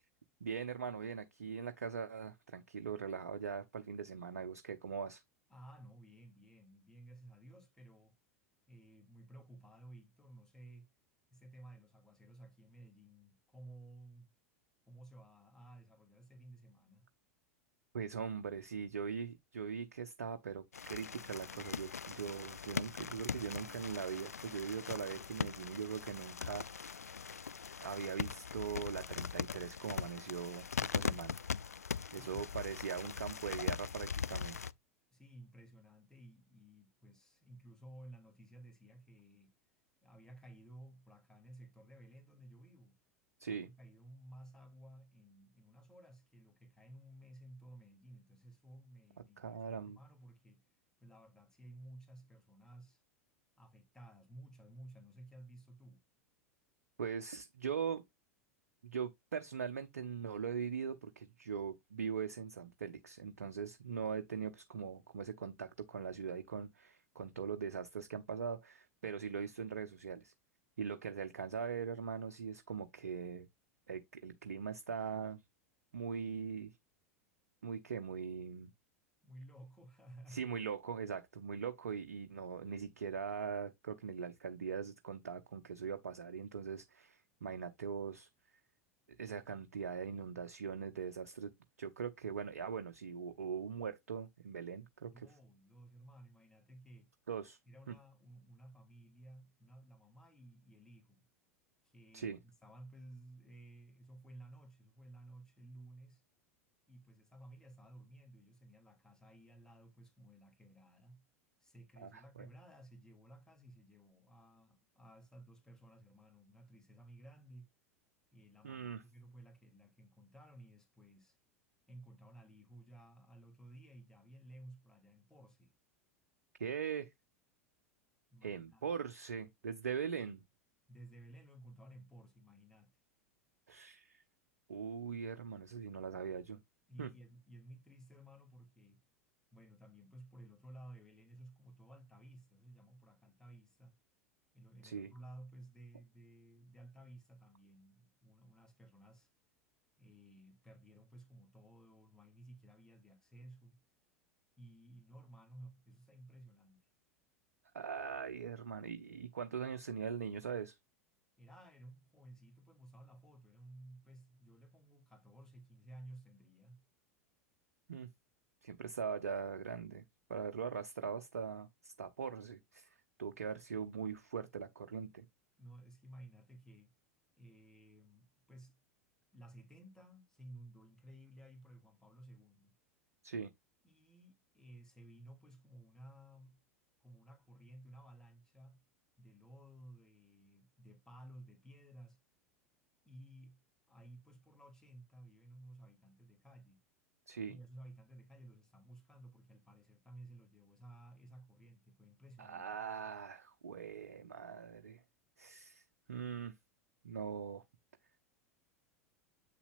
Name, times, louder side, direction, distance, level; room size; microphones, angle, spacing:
voice 1, 0.4-5.2 17.9-27.0 27.8-30.6 30.9-31.4 32.1-34.6 43.4-43.7 49.4-50.0 57.0-58.0 58.8-70.3 70.8-73.5 73.9-75.4 75.9-76.7 77.6-78.7 80.3-88.3 89.2-91.5 91.8-95.1 97.3-97.6 97.9-98.0 102.1-102.4 112.0-112.5 118.6-119.0 126.6-127.1 128.4-130.4 133.7-134.2 134.7-136.6 137.0-137.1 144.8-145.1 157.7-160.8 167.9-168.1 168.6-170.0 170.3-175.2 183.2-183.5 197.3-197.6 202.4-205.0 205.4-206.5 207.0-207.6, right 6 dB, 75° right, 0.8 m, -41 dB
voice 2, 5.5-8.1 8.7-10.9 11.3-14.3 14.9-17.1 32.1-32.5 35.1-39.5 40.0-43.0 43.5-50.6 51.0-53.0 53.6-56.0 79.2-80.4 95.0-97.1 97.7-101.2 101.8-106.2 106.9-111.3 111.6-117.7 118.3-121.4 121.9-125.7 128.3-128.9 130.9-132.9 136.9-139.0 139.5-144.0 144.5-149.3 150.0-153.8 154.6-156.9 161.4-166.9 175.6-176.9 177.4-178.8 179.3-182.7 183.8-186.6 187.0-188.8 189.2-192.2 193.0-193.6 193.9-196.8 197.5-202.7, right 1 dB, 10° left, 2.9 m, -56 dB
sound 1, 20.7-34.7, left 6 dB, 80° left, 0.4 m, -41 dB
8.5 x 7.0 x 2.5 m
figure-of-eight pair, 85°, 8 cm